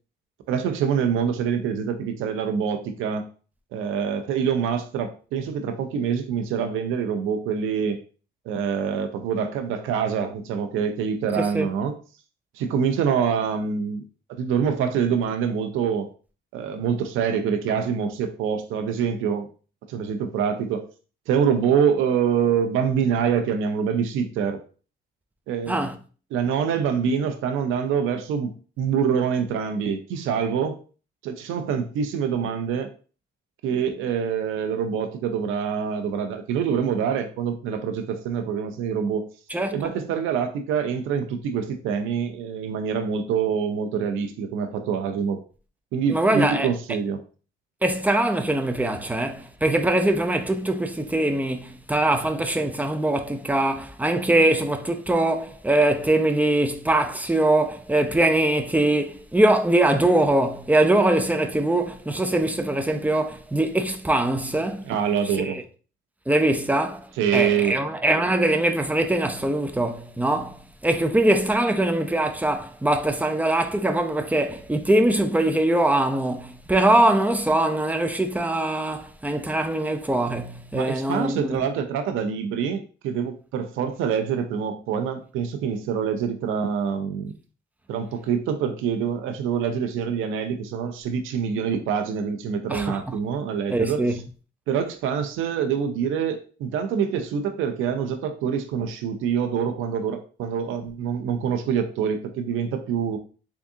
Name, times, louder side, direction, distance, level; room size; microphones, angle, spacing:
voice 1, 0.5-3.2 3.7-8.0 8.5-12.0 12.6-14.0 14.3-16.1 16.5-19.5 19.9-20.8 21.3-24.6 25.5-25.8 26.3-28.5 28.8-30.8 31.2-32.9 33.6-39.3 39.7-45.4 45.9-47.2 64.9-65.6 67.2-67.8 80.7-87.4 87.9-94.1 94.7-103.2, right 7 dB, 90° right, 0.5 m, -25 dB
voice 2, 11.4-11.7 25.7-26.0 39.5-39.9 46.1-46.7 47.8-64.9 65.4-65.6 66.3-81.6 92.7-93.1 93.7-94.2, right 1 dB, 10° right, 0.5 m, -22 dB
3.6 x 3.5 x 2.7 m
cardioid pair, 90°, 20 cm